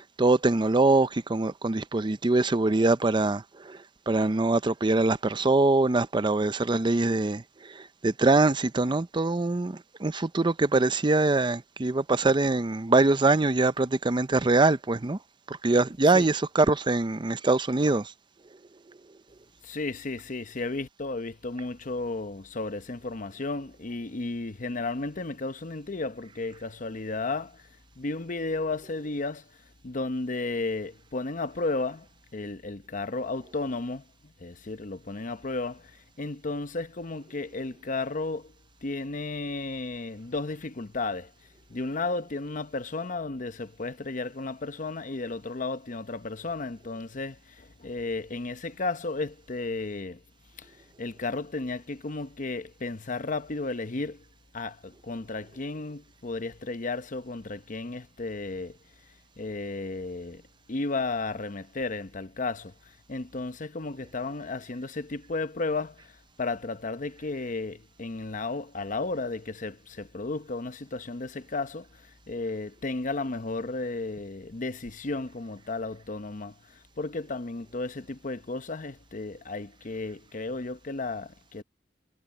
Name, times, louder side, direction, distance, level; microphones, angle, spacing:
voice 1, 0.0-3.8 4.1-15.2 15.5-18.1, right 2 dB, 25° right, 0.6 m, -23 dB
voice 2, 19.6-27.7 28.0-29.6 29.8-38.5 38.8-50.2 50.6-54.2 54.5-58.8 59.4-60.4 60.7-81.6, left 3 dB, 45° left, 0.8 m, -34 dB
head